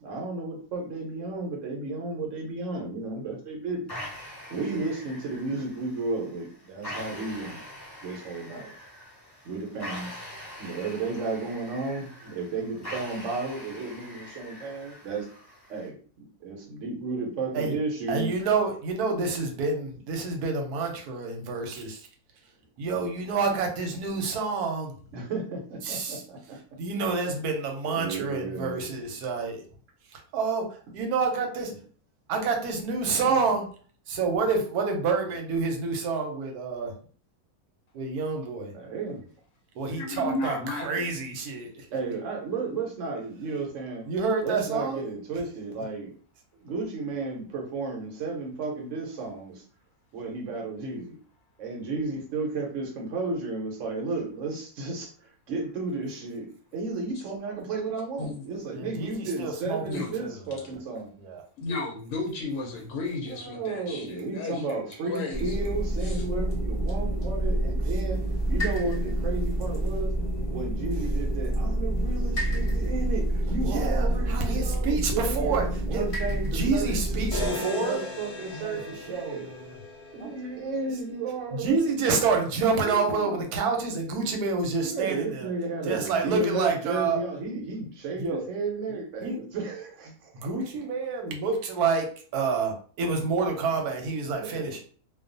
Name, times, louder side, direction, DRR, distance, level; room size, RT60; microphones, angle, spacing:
voice 1, 0.0-3.9 4.5-7.6 8.0-8.7 9.4-10.2 10.6-15.3 15.7-18.3 25.1-26.6 27.8-29.1 33.0-33.3 38.7-39.3 41.9-44.1 44.4-46.1 46.5-49.6 50.1-51.2 51.6-61.1 63.1-68.2 68.5-70.1 70.5-79.5 80.1-81.9 82.8-83.4 84.8-90.3 94.3-94.7, right 3 dB, 60° right, 1 dB, 1.0 m, -33 dB
sound 1, 3.9-15.9, equal, 10° left, 1.2 m, -43 dB
voice 2, 18.1-22.1 22.8-24.9 25.8-26.2 26.8-29.6 30.3-30.6 30.9-31.7 32.3-33.7 34.1-36.9 37.9-38.7 39.8-41.9 44.1-45.0 58.7-60.4 61.2-61.4 73.6-75.7 75.9-76.0 76.5-78.1 78.5-78.8 79.1-79.8 80.2-81.2 81.6-85.5 85.8-87.2 88.2-88.4 89.2-89.4 90.3-92.1 92.3-94.8, right 4 dB, 85° right, 3 dB, 1.1 m, -28 dB
voice 3, 39.9-40.9 58.2-58.3 59.9-60.1 61.6-65.6 66.0-66.2, left 3 dB, 65° left, 0 dB, 0.8 m, -33 dB
sound 2, 65.3-77.5, right 1 dB, 30° left, 0.8 m, -28 dB
sound 3, 77.3-81.4, left 4 dB, 90° left, 0.4 m, -38 dB
2.4 x 2.3 x 2.5 m, 0.43 s
omnidirectional pair, 1.6 m